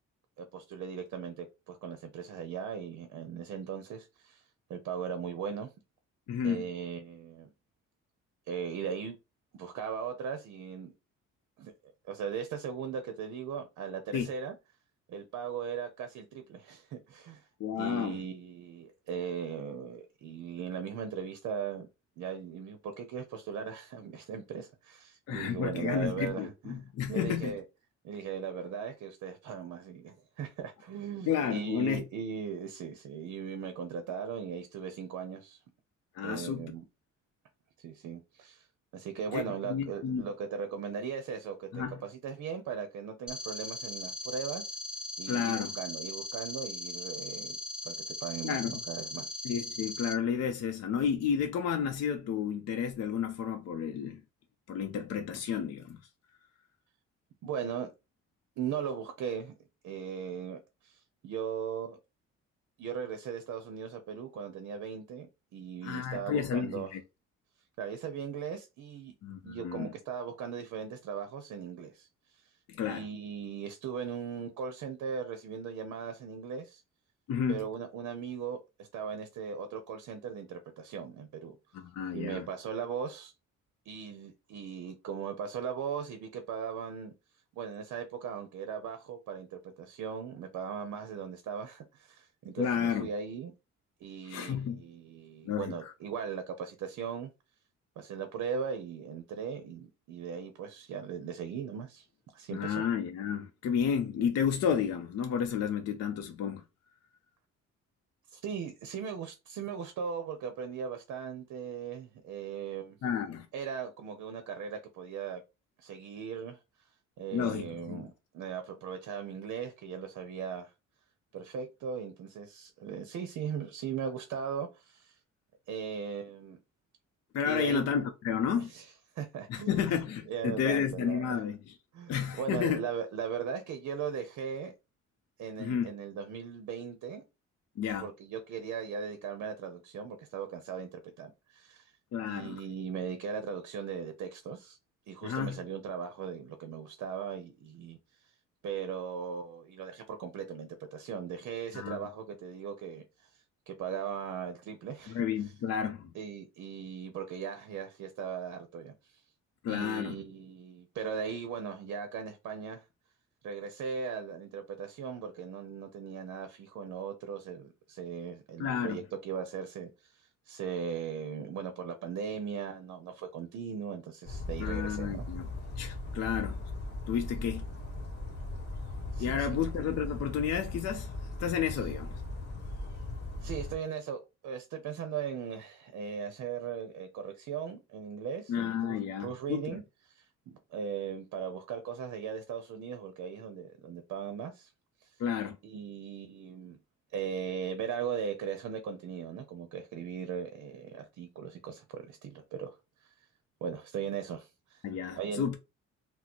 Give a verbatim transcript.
eh, postulé directamente pues con las empresas de allá y en ese entonces el pago era muy bueno. Ujú. Eh, eh, y de ahí buscaba otras y, o sea, de esta segunda que te digo a la Sí. tercera, el pago era casi el triple. Wow. Y, eh, y en la misma entrevista, ya, y me dijo, ¿por qué quieres postular a esta empresa? Y dije, Porque bueno, la gana el triple. verdad, le dije, le dije, la verdad es que ustedes pagan más. Y, Claro, honesto. y, y sí, sí, y me contrataron y ahí estuve cinco años. Ah, Eh, súper. sí, sí. Así que Eh, bueno, la- y- y- lo que te recomendaría es eso, que te ajá, capacites bien para que no tengas problemas en las pruebas y ir claro, buscando, ir buscando y ir eh, para que te paguen más, claro. ¿no? Cada vez más. Sí, sí, claro, la idea es esa, ¿no? Y, y de cómo ha nacido tu interés de alguna forma por el, por la interpretación, digamos. Bueno, no lo busqué. eh, yo, yo regresé de Estados Unidos a Perú cuando tenía veinte y Ah, estaba tú ya sabías buscando, inglés. claro, ya sabía inglés y yo como que Ujú. estaba buscando diferentes trabajos en inglés. Claro. Y estuve en un call center recibiendo llamadas en inglés, pero Ujú. una- un amigo estaba en este otro call center de interpretación en Perú Ah, y me ya. pasó la voz y, y como me pasó la voz y vi que pagaban, bueno, en esa época, aunque era bajo para interpretación, me pagaban más de donde estaba, entonces me fui Claro. ahí y bueno, Lógico. igual la capacitación, pasé la prueba y entré y, y de ahí pues ya le, le seguí nomás, así empezó. Ah, ya. Qué bien. Y te gustó, digamos, ¿no? Por eso le has metido tanto, supongo. Sí, sí me gustó, sí me gustó porque aprendía bastante. eh, Claro. Era como que una carrera que podía seguir. Lógico, eh, sí. eh, Aprovechaba mi inglés, que ya lo sabía perfecto. Y entonces, eh, sí, sí, sí me ha gustado. eh, Pero y ahora de ya no ahí, tanto, creo, ¿no? ya Te no ves tanto, ¿no? desanimado. eh. Bueno, la, la verdad es que yo lo dejé en el, Ujú. en el dos mil veinte Ya, porque yo quería ya dedicarme a la traducción porque estaba cansado de interpretar. claro. Y me dediqué a la traducción de, de textos y justo me Ajá. salió un trabajo de lo que me gustaba y, y- pero y lo dejé por completo la interpretación. Dejé ese Ah, trabajo que te digo que, que pagaba el triple muy bien, claro. y, y porque ya, ya, ya estaba harto ya. Claro. Y, pero de ahí, bueno, ya acá en España regresé a la interpretación porque no, no tenía nada fijo en lo otro. Se, se- el Claro. proyecto que iba a hacer se, se- bueno, por la pandemia no, no fue continuo, entonces de ahí regresé, Ah, ¿no? ya. Claro. Tuviste que. Y Sí, ahora sí. buscas otras oportunidades, quizás. Estás en eso, digamos. Sí, estoy en eso. Estoy pensando en eh, hacer eh, corrección en inglés, en Ah, proof- ya. Súper. proofreading, eh, para buscar cosas de allá de Estados Unidos, porque ahí es donde, donde pagan más. Claro. Y eh, ver algo de creación de contenido, ¿no? Como que escribir eh, artículos y cosas por el estilo. Pero bueno, estoy en eso. Ah, ya. Oye, Súper.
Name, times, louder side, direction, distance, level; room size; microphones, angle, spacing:
voice 1, 0.4-4.4 4.7-5.7 6.4-7.5 8.5-9.2 9.5-10.9 11.6-11.7 12.1-14.5 15.1-17.5 17.8-21.9 22.2-26.8 27.1-27.6 28.0-35.6 36.2-36.8 37.8-38.7 38.9-44.8 45.2-47.6 47.8-47.9 48.2-49.4 57.4-57.9 58.6-59.5 59.8-62.0 62.8-65.3 65.5-66.9 67.8-69.1 69.4-72.1 72.3-72.5 72.8-76.8 77.5-81.6 82.1-83.3 83.9-87.1 87.6-93.5 94.0-97.3 98.0-102.1 102.3-102.8 108.3-113.0 113.5-115.4 115.8-116.6 117.2-120.7 121.3-125.2 125.7-126.6 127.4-127.9 128.6-131.4 131.9-134.7 135.4-137.2 137.9-141.9 142.3-144.8 145.1-148.0 148.6-155.2 156.1-159.2 159.7-162.9 163.4-175.2 179.1-179.6 183.4-194.7 195.0-195.2 195.6-196.8 197.1-203.1 203.6-204.9 205.2-205.6, right 7 dB, 70° right, 0.6 m, -38 dB
voice 2, 6.3-6.7 14.1-14.3 17.6-18.2 25.3-27.6 31.3-32.0 36.1-36.6 39.3-39.4 39.7-40.3 41.7-42.0 45.3-45.7 48.4-48.7 49.4-54.2 54.7-56.0 65.8-67.0 69.2-69.9 72.7-73.1 77.3-77.6 81.7-82.5 92.6-93.1 94.2-94.8 95.4-95.9 102.5-106.6 113.0-113.5 117.3-118.1 127.3-128.7 129.5-131.7 132.1-132.8 135.6-135.9 137.8-138.1 142.1-142.6 145.2-145.6 151.7-152.0 155.1-156.1 159.6-160.2 168.6-169.0 174.6-175.5 175.8-176.6 177.1-177.7 179.2-181.1 181.4-182.1 188.5-189.6 195.2-195.6 204.8-205.6, left 7 dB, 55° left, 0.5 m, -31 dB
sound 1, 43.3-50.1, left 2 dB, 5° right, 0.8 m, -39 dB
Bird vocalization bird call bird song, 174.2-183.7, left 2 dB, 35° left, 1.2 m, -38 dB
3.9 x 2.0 x 2.9 m
cardioid pair, 90°, 30 cm